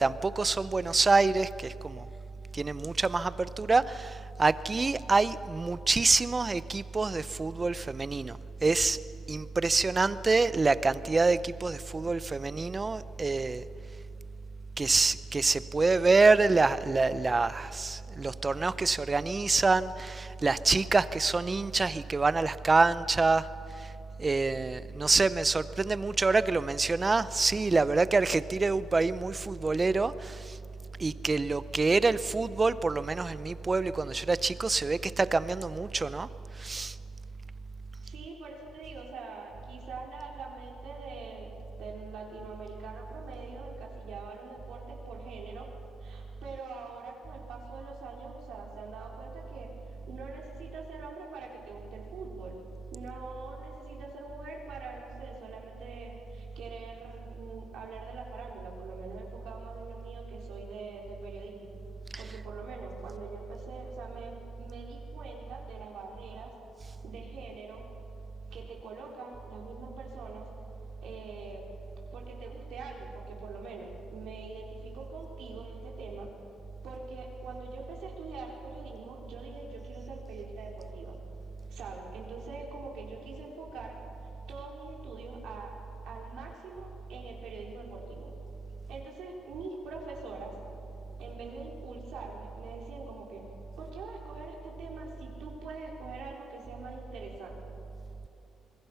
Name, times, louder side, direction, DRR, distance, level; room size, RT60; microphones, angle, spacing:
voice 1, 0.0-2.1 2.5-9.0 9.3-13.6 14.8-23.5 23.8-23.9 24.2-30.6 31.0-36.3 36.6-37.0, right 3 dB, 25° right, 16 dB, 0.7 m, -26 dB
voice 2, 38.0-45.7 46.0-52.6 52.9-61.7 62.2-66.5 66.8-67.8 68.5-70.5 71.0-71.6 72.1-76.3 76.8-81.2 81.7-84.0 84.5-85.7 86.0-88.3 88.9-90.5 91.2-93.4 93.8-97.6, right 4 dB, 80° right, -2 dB, 4.4 m, -44 dB
26.5 x 21.0 x 5.8 m, 2.7 s
cardioid pair, 90°, 0 cm